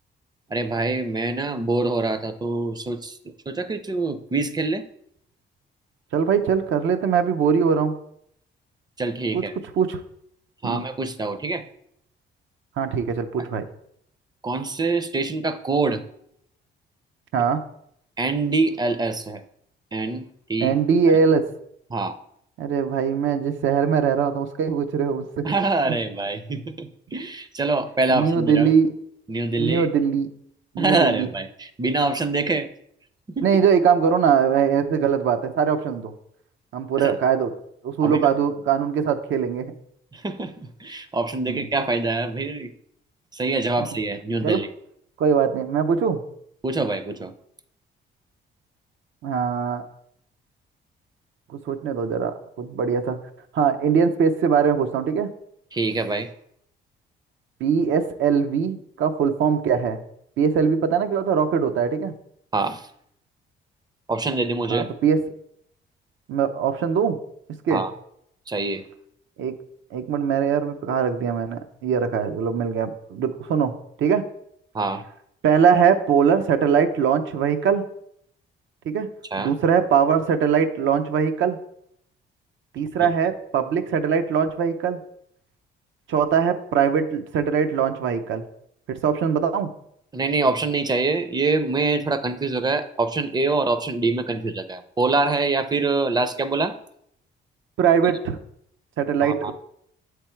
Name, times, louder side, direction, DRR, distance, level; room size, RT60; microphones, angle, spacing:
voice 1, 0.5-3.2 3.5-4.8 9.0-9.5 10.6-11.6 13.4-13.5 14.4-16.0 18.2-19.4 19.9-20.7 21.9-22.2 25.4-28.7 29.3-29.9 30.8-32.7 33.4-33.5 37.0-37.1 38.0-38.3 40.1-42.7 43.3-44.7 46.6-47.3 55.7-56.3 62.5-62.9 64.1-64.9 67.7-67.9 68.5-68.9 74.7-75.0 79.3-79.5 83.0-83.1 90.1-96.7 99.2-99.5, right 3 dB, 20° right, 11 dB, 0.5 m, -25 dB
voice 2, 6.1-7.9 9.3-9.4 9.8-10.0 10.6-10.8 12.8-13.6 17.3-17.6 20.6-21.4 22.6-25.5 25.8-25.9 28.1-28.9 29.6-30.3 30.7-31.3 33.4-36.1 36.7-37.5 37.8-39.7 41.5-41.7 44.4-44.6 45.2-46.2 49.2-49.8 51.5-53.2 53.5-55.3 57.6-60.0 60.4-62.1 64.7-65.2 66.3-67.2 67.6-67.8 69.4-69.5 69.9-74.2 75.4-77.8 78.9-79.1 79.4-81.6 82.7-85.0 86.1-88.4 88.9-89.7 97.8-98.4 99.0-99.5, right 7 dB, 75° right, 7 dB, 0.7 m, -21 dB
7.5 x 3.4 x 4.4 m, 0.71 s
cardioid pair, 90°, 20 cm